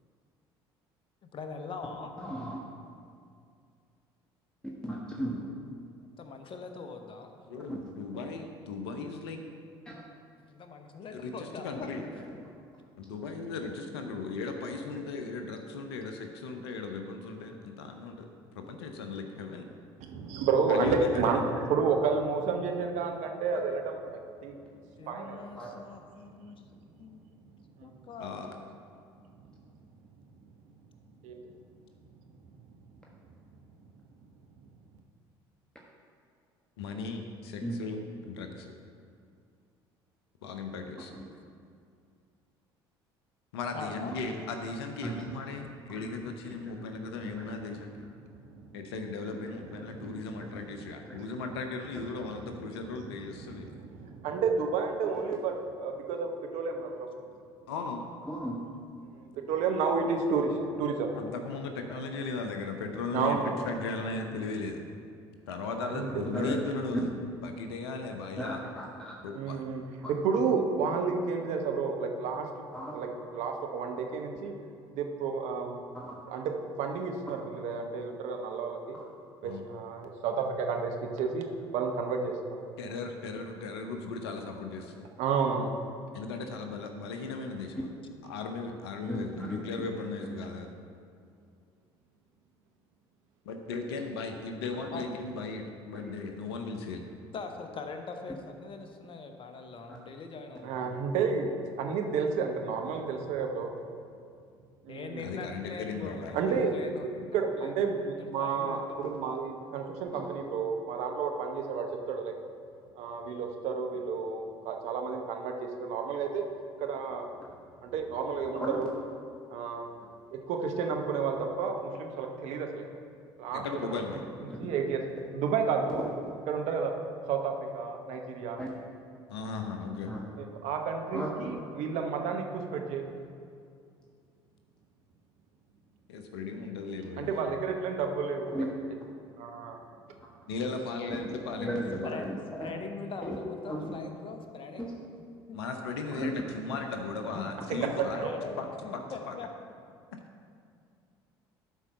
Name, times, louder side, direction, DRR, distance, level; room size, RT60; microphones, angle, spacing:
voice 1, 1.3-2.2 6.0-7.3 10.5-11.9 25.0-26.7 27.0-27.2 27.8-28.8 43.7-44.1 94.9-95.0 97.3-100.9 104.9-107.7 108.2-109.4 142.0-142.3 142.6-144.9 145.5-145.6 146.7-146.8 147.3-147.5 148.2-149.5, left 4 dB, 40° left, 5 dB, 1.1 m, -42 dB
voice 2, 2.2-2.6 4.8-5.4 7.7-7.8 25.5-25.8 37.6-37.8 45.0-45.2 45.9-46.0 47.2-47.5 50.0-50.1 51.1-51.2 55.0-55.2 58.3-58.6 60.3-60.4 66.3-66.5 68.4-69.2 70.0-70.1 72.7-73.0 75.9-76.2 89.1-89.6 95.9-96.1 109.0-109.1 118.5-118.8 123.9-124.0 124.5-124.6 128.6-128.7 130.1-130.2 131.1-131.5 138.5-138.7 141.6-142.7 143.2-143.4 143.7-143.9 144.8-144.9, equal, 5° left, -3 dB, 1.3 m, -36 dB
voice 3, 7.5-9.4 11.1-12.0 13.0-18.3 18.5-19.7 20.7-21.5 28.2-28.5 36.8-38.7 40.4-41.1 43.5-48.1 48.7-53.7 57.7-58.1 61.1-64.8 65.5-67.1 67.4-68.6 69.2-69.6 79.4-79.7 82.8-85.1 86.1-87.9 88.2-90.7 93.5-97.0 105.2-106.5 123.5-124.2 129.3-130.1 136.1-137.5 140.5-142.0 145.5-148.3 148.6-148.7 148.9-149.4 150.1-150.2, left 4 dB, 75° left, 5 dB, 0.7 m, -37 dB
voice 4, 20.0-21.4 21.7-24.0 24.4-24.6 25.1-25.4 27.8-27.9 31.2-31.4 48.3-48.7 49.8-50.0 50.3-50.5 53.0-55.5 55.8-57.1 59.1-60.5 60.8-61.1 63.1-63.7 65.8-66.1 69.3-69.8 70.1-72.5 72.9-74.5 74.9-75.8 76.3-76.5 76.8-79.0 79.4-81.5 81.7-82.9 85.2-85.7 100.6-101.5 101.8-103.7 104.8-105.3 106.3-106.7 107.3-112.3 113.0-116.4 116.8-117.2 117.8-118.9 119.5-119.9 120.3-122.8 123.4-123.6 124.4-125.0 125.3-126.0 126.5-126.9 127.3-128.6 130.4-133.0 137.2-138.6 139.4-139.8 148.2-148.3, right 5 dB, 60° right, 3 dB, 1.0 m, -31 dB
11.5 x 4.6 x 5.5 m, 2.3 s
hypercardioid pair, 60°, 13 cm